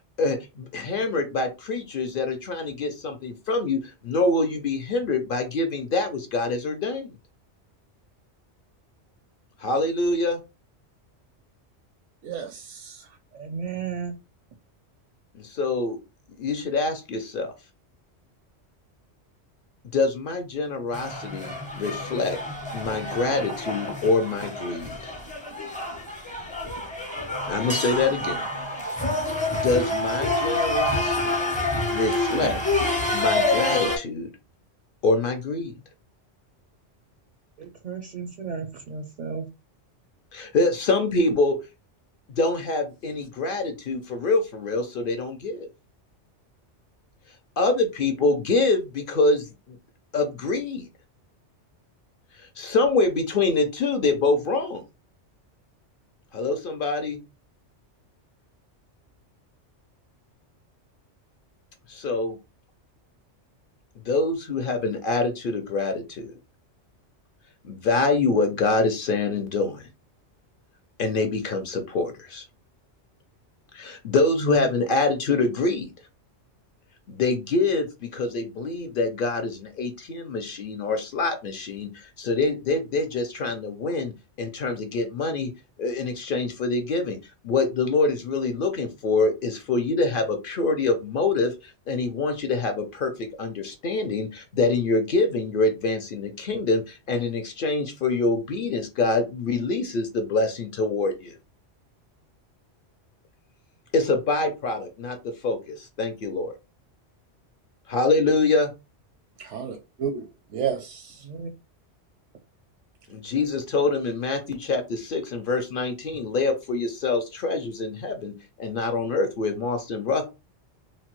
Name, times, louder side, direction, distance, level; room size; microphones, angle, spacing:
voice 1, 0.2-7.1 9.6-10.4 15.3-16.0 16.4-17.5 19.9-22.4 22.7-25.0 27.5-28.5 29.6-31.4 31.9-32.6 33.1-34.3 35.0-35.7 40.3-41.6 42.4-45.7 47.6-49.8 50.1-50.9 52.4-54.8 56.3-57.2 61.9-62.4 64.0-66.3 67.6-69.9 71.0-72.4 73.7-75.9 77.1-84.1 84.4-85.5 85.8-87.2 87.4-101.3 103.9-106.5 107.9-108.7 113.1-118.3 118.6-120.3, left 3 dB, 60° left, 0.6 m, -25 dB
voice 2, 12.2-13.2 109.4-111.3, right 8 dB, 80° right, 0.9 m, -32 dB
voice 3, 13.3-14.2 37.6-39.5 111.2-111.5, right 6 dB, 55° right, 0.5 m, -34 dB
sound 1, 20.9-34.0, left 2 dB, 10° left, 0.5 m, -27 dB
3.1 x 2.1 x 2.9 m
omnidirectional pair, 1.2 m